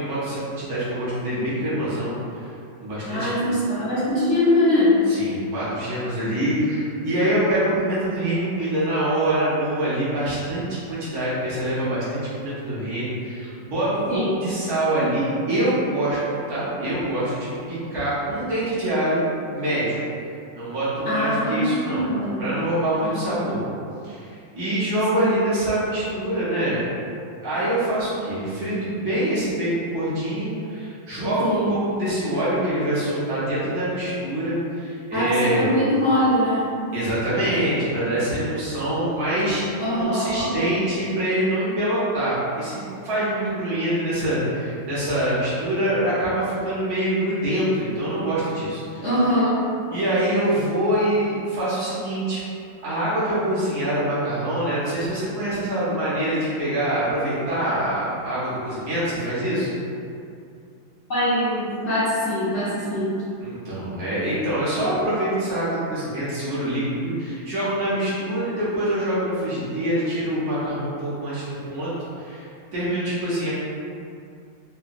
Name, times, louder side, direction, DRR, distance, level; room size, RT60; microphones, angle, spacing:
voice 1, 0.0-2.1 2.8-3.4 5.1-16.2 16.5-19.2 19.5-20.0 20.6-22.0 22.4-23.6 24.0-26.8 27.4-35.7 36.9-39.6 40.0-49.0 49.9-52.4 52.8-59.7 63.4-71.4 71.7-71.9 72.2-73.5, right 1 dB, 60° right, -11 dB, 1.2 m, -25 dB
voice 2, 3.0-4.9 14.1-14.4 21.0-22.4 23.0-23.4 25.2-25.3 31.4-31.7 35.1-36.7 39.8-40.5 49.0-49.6 61.1-63.1, left 1 dB, 50° left, -12 dB, 0.9 m, -22 dB
3.7 x 2.1 x 2.5 m, 2.5 s
omnidirectional pair, 2.1 m